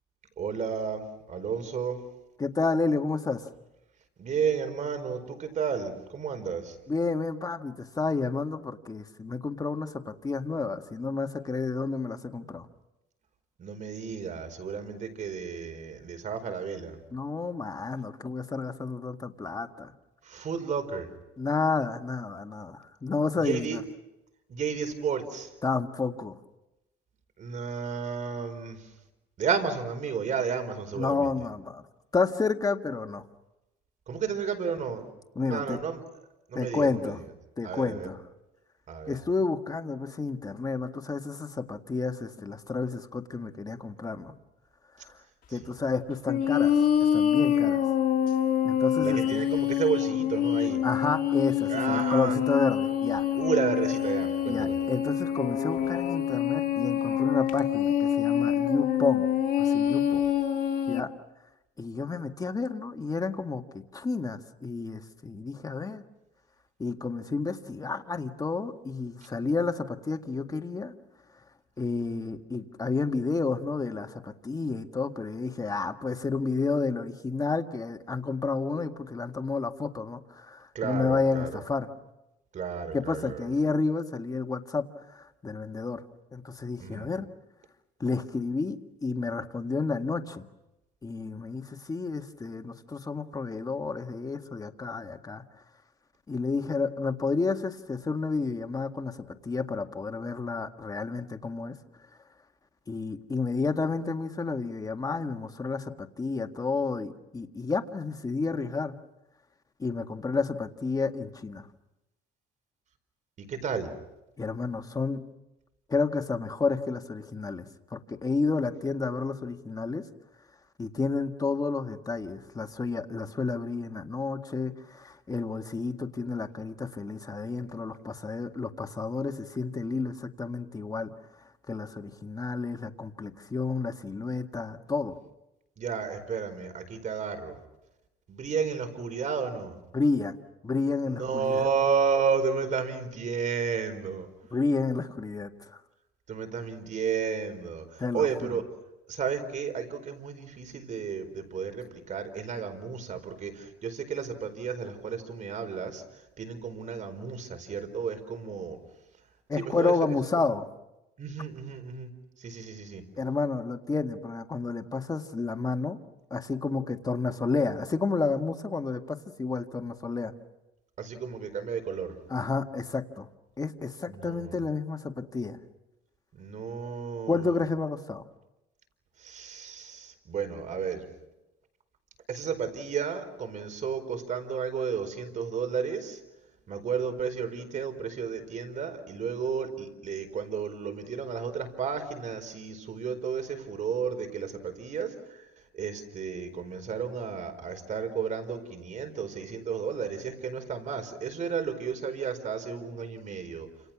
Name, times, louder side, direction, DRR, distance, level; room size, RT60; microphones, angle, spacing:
voice 1, 0.4-2.0 4.2-6.7 13.6-17.0 20.2-21.1 23.4-23.8 24.5-25.5 27.4-28.9 29.4-31.3 34.1-35.0 35.4-36.0 36.5-37.2 37.6-38.1 38.9-39.2 45.5-45.6 49.0-50.8 51.7-52.4 53.3-54.8 80.7-81.6 82.5-83.4 86.8-87.1 113.4-113.9 135.8-137.6 138.3-139.7 141.1-144.3 146.3-148.6 149.1-156.0 156.4-158.8 159.6-159.9 160.4-160.5 161.2-162.1 162.4-163.0 171.0-172.2 174.1-174.7 176.3-177.6 179.2-181.0 182.3-186.2 186.7-195.5 195.7-203.7, right 6 dB, 45° right, 8 dB, 4.7 m, -32 dB
voice 2, 2.4-3.5 6.9-12.7 17.1-19.9 21.4-23.8 25.6-26.3 30.9-31.8 32.1-33.2 35.4-35.8 36.5-37.2 37.6-38.2 39.1-44.3 45.0-45.2 45.5-46.8 47.1-47.8 48.6-49.5 50.8-53.3 54.4-59.3 59.6-60.2 60.9-61.1 61.8-66.0 66.8-70.9 71.8-81.9 82.9-86.0 86.3-87.3 88.0-90.5 91.0-95.4 96.3-101.8 102.9-109.0 109.8-111.7 114.4-115.3 115.9-120.0 120.8-131.1 131.7-135.2 139.9-140.4 140.6-141.7 144.5-145.8 148.0-148.6 159.5-160.7 163.2-166.0 166.3-170.3 172.3-173.3 173.6-175.6 177.3-178.2, left 4 dB, 20° left, 6 dB, 1.9 m, -30 dB
sound 1, 46.3-61.0, left 10 dB, 55° left, 2.2 m, -26 dB
29.5 x 27.5 x 6.2 m, 0.95 s
cardioid pair, 110°, 17 cm